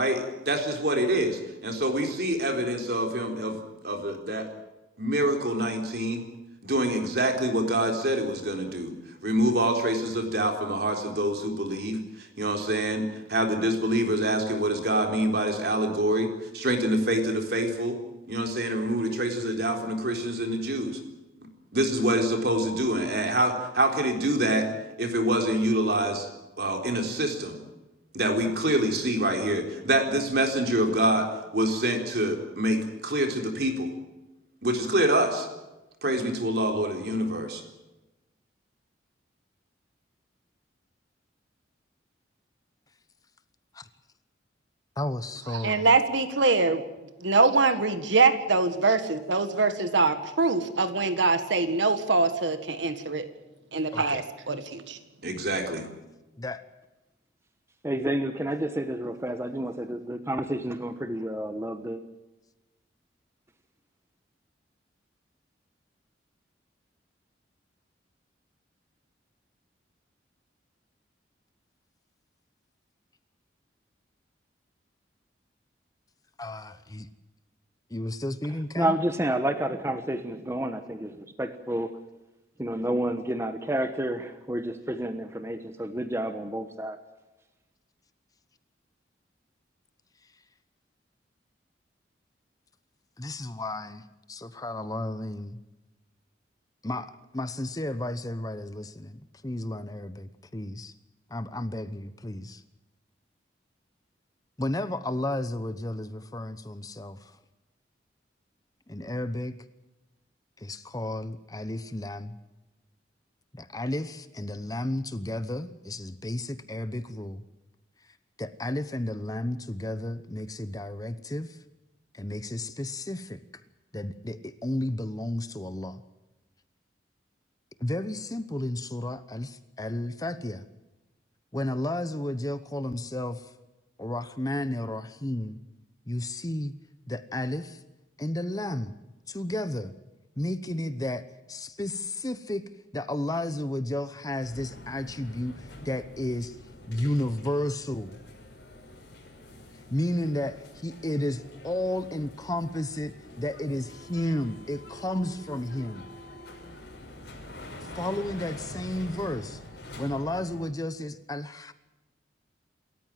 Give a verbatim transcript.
Right? That's just what it is. And so we see evidence of him, of, of that miracle nineteen, doing exactly what God said it was going to do. Remove all traces of doubt from the hearts of those who believe. You know what I'm saying? Have the disbelievers asking, what does God mean by this allegory? Strengthen the faith of the faithful. You know what I'm saying? And remove the traces of doubt from the Christians and the Jews. This is what it's supposed to do. And how, how can it do that if it wasn't utilized uh, in a system that we clearly see right here? That this messenger of God was sent to make clear to the people, which is clear to us. Praise be to Allah, Lord of the universe. That was so... And let's be clear. No one reject those verses. Those verses are proof of when God say no falsehood can enter it in the past or the future. Exactly. That. Hey, Zainu, can I just say this real fast? I just want to say this. The conversation is going pretty well. I love it. Uh, you, you were still speaking, Ken? No, I'm just saying, I like how the conversation is going. I think it's respectful. You know, no one's getting out of character. We're just presenting information. So good job on both sides. This is why, subhanAllah, my, my sincere advice to everybody that's listening, please learn Arabic, please. I'm, I'm begging you, please. Whenever Allah Azza wa Jal is referring to himself, in Arabic, it's called Alif Lam. The Alif and the Lam together, this is basic Arabic rule. The Alif and the Lam together makes it directive and makes it specific, that, that it only belongs to Allah. Very simple in Surah Al-Fatiha. When Allah Azza wa Jal called himself Rahman Rahim, you see the Alif and the Lam together, making it that specific that Allah Azza wa Jal has this attribute that is universal, meaning that he, it is all encompassing, that it is him, it comes from him. Following that same verse, when Allah Azza wa Jal says, Al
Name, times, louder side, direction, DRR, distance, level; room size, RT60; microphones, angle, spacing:
voice 1, 0.0-3.6 3.8-4.5 5.0-6.2 6.6-8.9 9.2-13.0 13.3-18.0 18.3-21.0 21.4-21.5 21.7-24.7 25.0-26.3 26.6-27.6 28.1-33.9 34.6-35.5 36.0-37.6 55.2-55.9, right 1 dB, 60° right, 4 dB, 4.0 m, -26 dB
voice 2, 45.0-45.9 53.9-54.2 56.4-56.6 76.4-77.1 77.9-78.9 93.2-95.6 96.8-100.9 101.3-102.6 104.6-107.3 108.9-109.5 110.6-112.4 113.5-117.4 118.4-121.6 122.1-123.4 123.9-126.0 127.8-130.6 131.5-133.5 134.0-135.6 136.1-136.7 137.1-137.8 138.2-138.9 139.3-139.9 140.4-141.2 141.5-142.6 142.9-146.6 146.9-148.1 149.9-156.1 157.8-159.6 160.0-161.7, left 1 dB, 20° left, 12 dB, 0.9 m, -32 dB
voice 3, 45.5-46.8 47.2-53.2 53.7-55.0, right 3 dB, 80° right, 10 dB, 1.8 m, -23 dB
voice 4, 57.8-62.0 78.8-81.9 82.6-87.0, right 1 dB, 15° right, 9 dB, 1.2 m, -30 dB
sound 1, 144.4-160.7, left 1 dB, 60° left, 6.3 m, -46 dB
28.0 x 14.0 x 7.6 m, 1.0 s
head